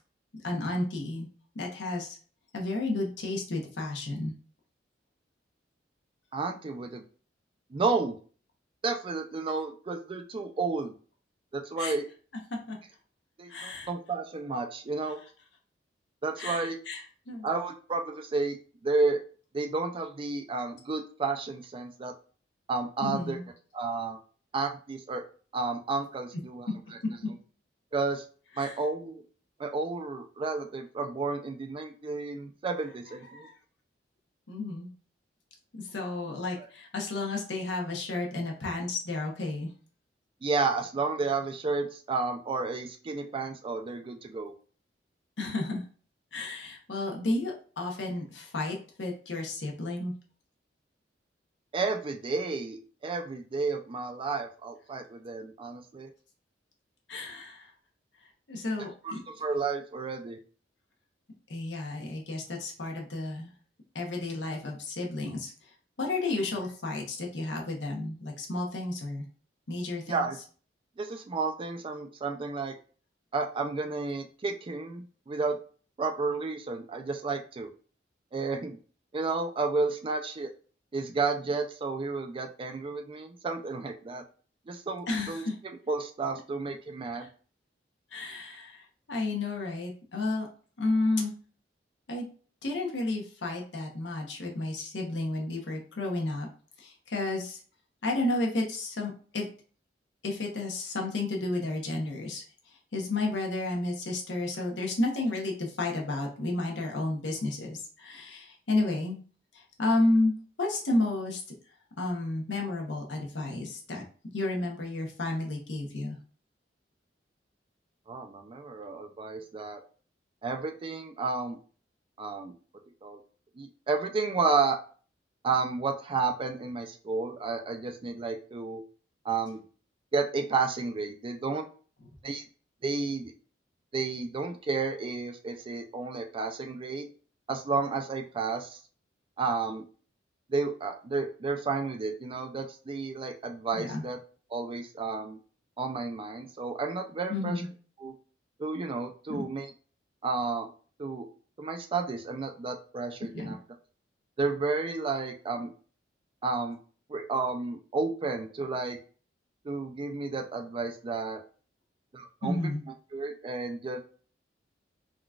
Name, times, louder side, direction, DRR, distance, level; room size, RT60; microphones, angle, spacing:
voice 1, 0.4-1.3 1.5-2.2 2.5-4.3 11.8-11.9 12.7-12.8 13.5-13.9 16.4-17.0 17.3-17.5 23.0-23.4 28.6-28.7 33.3-33.5 34.5-34.9 35.9-39.7 45.4-45.8 46.3-50.1 57.1-57.7 58.5-59.2 61.5-63.5 63.9-65.5 66.0-69.2 69.7-70.3 85.1-85.5 88.1-90.5 90.8-91.3 92.1-92.2 92.6-96.5 96.8-97.6 98.0-99.5 100.2-102.4 102.9-109.2 109.5-110.3 110.6-111.4 112.0-114.0 114.3-116.2 143.7-144.0 147.3-147.7 149.3-149.4 153.3-153.6 162.4-162.8, left 2 dB, 85° left, 1 dB, 0.8 m, -32 dB
voice 2, 6.3-7.0 7.7-8.2 8.8-10.9 11.5-12.1 13.4-15.2 16.2-16.8 17.4-18.6 18.8-19.2 19.5-22.1 22.7-23.4 23.7-24.2 24.5-25.2 25.5-26.7 27.9-28.2 28.6-29.2 29.6-33.5 40.4-44.5 51.7-52.8 53.0-56.1 58.8-60.4 70.1-70.4 71.0-72.7 73.3-75.6 76.0-77.7 78.3-78.8 79.1-80.5 80.9-84.2 84.7-87.3 118.1-119.8 120.4-121.6 122.2-122.6 123.0-123.2 123.6-124.8 125.4-128.8 129.2-129.6 130.1-131.7 132.2-132.4 132.8-133.3 133.9-137.1 137.5-138.8 139.4-139.8 140.5-144.2 144.5-145.4 145.8-147.6 148.0-148.1 148.6-149.7 150.2-150.7 151.0-151.3 151.6-153.6 154.4-155.7 156.4-156.8 157.1-159.0 159.6-161.4 162.1-162.6 163.1-164.0, right 4 dB, 30° right, 5 dB, 0.3 m, -31 dB
3.8 x 2.3 x 2.3 m, 0.40 s
head